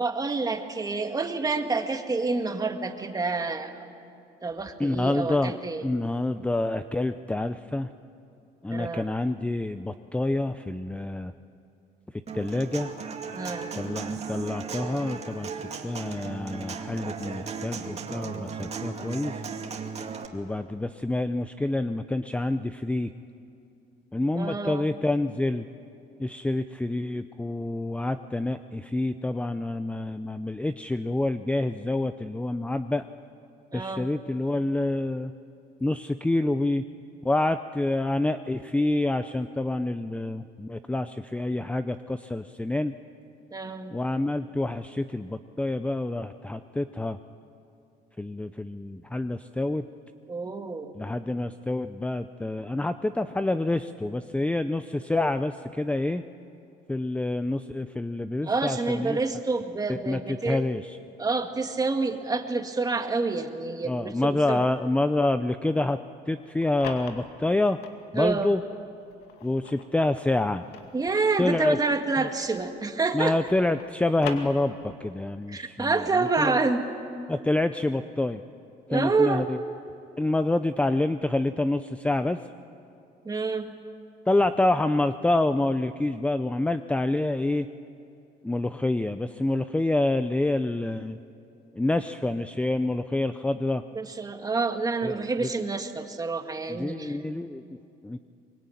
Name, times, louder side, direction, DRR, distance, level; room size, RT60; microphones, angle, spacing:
voice 1, 0.0-3.9 4.4-5.8 8.7-9.0 13.3-13.7 24.4-24.8 33.7-34.1 43.5-44.0 50.3-50.9 58.4-60.6 61.2-64.6 68.2-68.5 70.9-73.4 75.5-76.9 78.9-79.5 83.3-83.7 94.0-97.2, right 3 dB, 20° right, 5 dB, 1.9 m, -28 dB
voice 2, 4.8-7.9 8.6-11.3 12.3-12.9 13.8-15.5 15.8-19.4 20.3-23.1 24.1-25.7 26.2-33.0 33.7-35.3 35.8-36.8 37.2-42.9 43.9-47.2 48.2-49.8 51.0-56.2 56.9-59.2 59.9-61.0 63.8-66.0 66.3-67.8 68.1-68.6 69.4-70.6 71.4-71.8 72.2-72.3 73.1-76.6 77.3-78.4 78.9-79.6 80.2-82.4 84.3-87.7 88.4-91.2 91.8-93.8 95.0-95.5 96.7-98.2, left 2 dB, 5° left, 10 dB, 0.6 m, -27 dB
Human voice / Acoustic guitar, 12.3-20.3, right 5 dB, 40° right, 2.4 m, -36 dB
sound 1, 66.4-68.5 69.1-72.8 73.1-75.1, left 6 dB, 80° left, 2.4 m, -43 dB
24.0 x 22.5 x 9.3 m, 2.6 s
cardioid pair, 110°, 17 cm